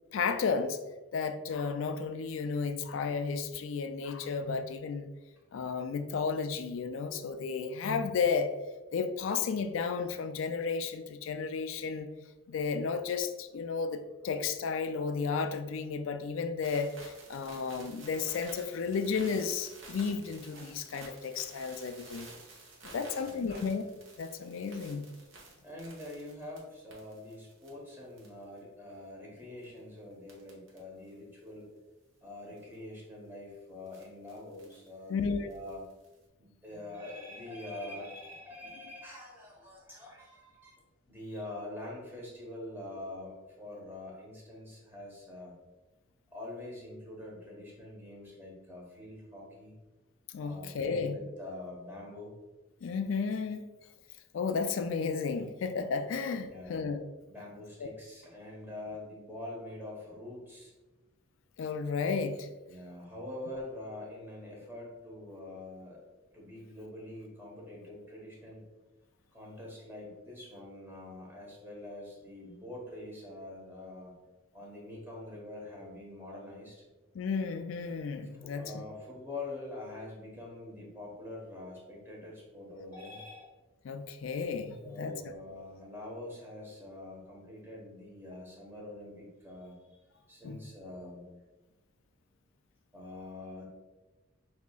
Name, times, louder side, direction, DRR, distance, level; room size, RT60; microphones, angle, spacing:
voice 1, 0.1-0.8 1.1-5.1 5.5-8.5 8.9-12.1 12.5-22.3 22.9-23.8 24.2-25.1 35.1-35.5 50.3-51.2 52.8-53.7 54.3-57.0 57.8-57.9 61.6-62.5 77.1-78.8 83.8-85.2 85.5-85.6 90.4-90.6, left 5 dB, 75° left, 9 dB, 0.3 m, -33 dB
sound 1, 16.6-27.7 28.1-28.6 29.6-29.8 30.3-30.8 31.1-31.2 32.6-32.8 33.9-34.9 35.5-36.2, right 3 dB, 70° right, 1.1 m, -52 dB
sound 2, 18.2-18.5 20.5-20.8 22.1-22.5 23.5-23.8 25.2-25.4, right 1 dB, 50° right, 0.9 m, -53 dB
voice 2, 22.8-23.8 25.6-31.7 32.2-35.8 36.4-40.8 41.1-45.6 46.3-49.8 50.4-52.4 56.4-56.9 57.3-60.7 62.7-66.0 66.3-68.6 69.3-74.1 74.5-76.8 78.4-83.5 84.8-89.8 90.3-91.3 92.9-93.6, left 1 dB, 10° right, -4 dB, 1.2 m, -45 dB
6.0 x 2.9 x 2.4 m, 1.1 s
head